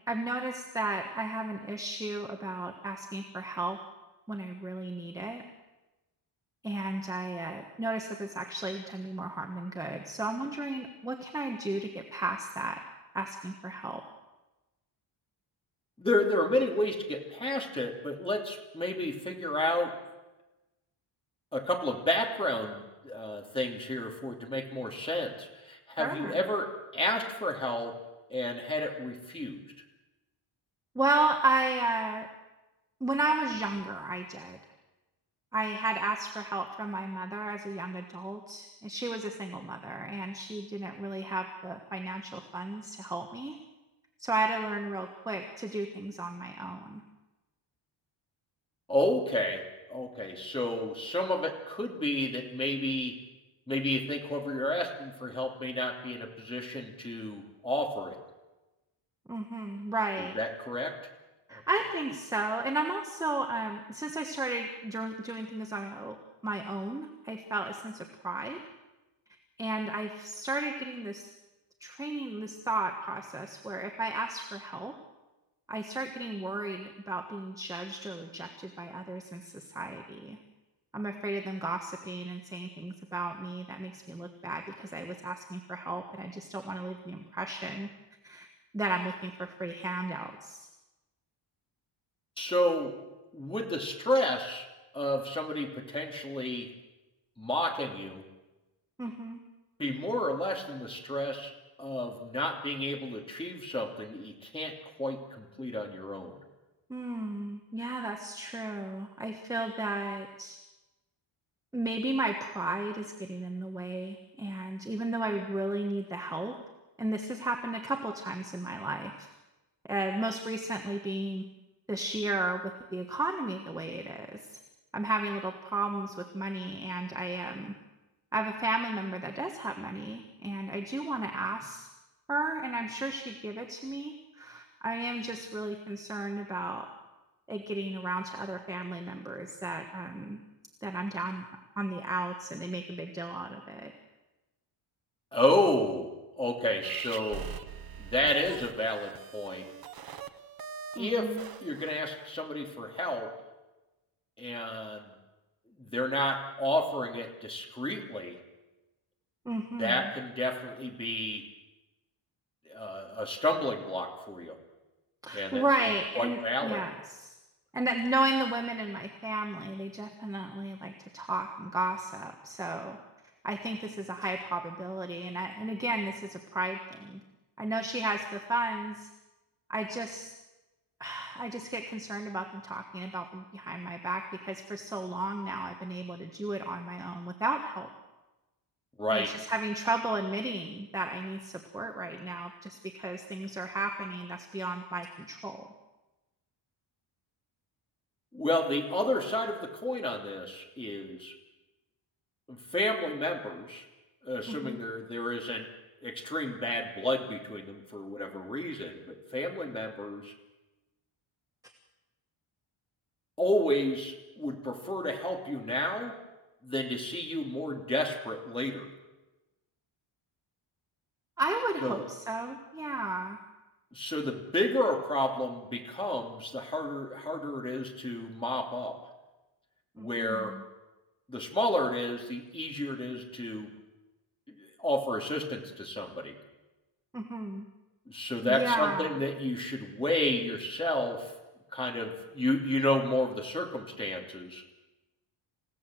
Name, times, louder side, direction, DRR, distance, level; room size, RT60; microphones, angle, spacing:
voice 1, 0.1-3.8 4.3-5.4 6.6-12.8 13.1-14.0 26.0-26.3 30.9-32.3 33.0-34.6 35.5-43.6 44.2-47.0 59.3-60.3 61.5-66.2 66.4-68.6 69.6-71.3 71.8-74.9 75.7-80.4 80.9-87.9 88.2-88.5 88.7-90.7 99.0-99.4 106.9-110.6 111.7-116.6 117.0-119.3 119.9-121.4 121.9-124.6 124.9-127.7 128.3-131.9 132.3-136.9 137.5-140.4 140.8-141.4 141.8-143.9 151.0-151.4 159.4-160.1 165.2-167.3 167.7-173.0 173.4-177.2 177.6-179.1 179.7-180.3 181.0-187.9 189.1-195.6 204.5-204.8 221.4-223.4 230.0-230.6 237.1-237.6 238.4-239.1, right 2 dB, 5° right, 3 dB, 1.4 m, -34 dB
voice 2, 16.0-19.9 21.5-27.9 28.3-29.6 48.9-53.2 53.7-58.2 60.2-60.9 61.5-61.6 92.4-92.9 93.3-94.7 94.9-96.7 97.4-98.2 99.8-101.5 101.8-106.4 145.3-146.1 146.4-147.5 148.0-149.7 150.9-151.3 151.6-153.3 154.4-155.1 155.8-158.4 159.8-161.5 162.7-164.5 165.3-165.6 166.2-166.8 189.0-189.4 198.3-201.3 202.5-203.9 204.2-205.7 206.0-210.3 213.4-216.1 216.6-218.9 221.8-222.0 223.9-229.0 230.0-230.6 231.3-233.7 234.5-236.3 238.1-241.3 241.7-244.6, left 1 dB, 10° left, 2 dB, 2.9 m, -31 dB
sound 1, 146.8-152.3, right 7 dB, 45° right, 1.0 m, -42 dB
28.5 x 17.0 x 7.6 m, 1.1 s
wide cardioid pair, 175°, 49 cm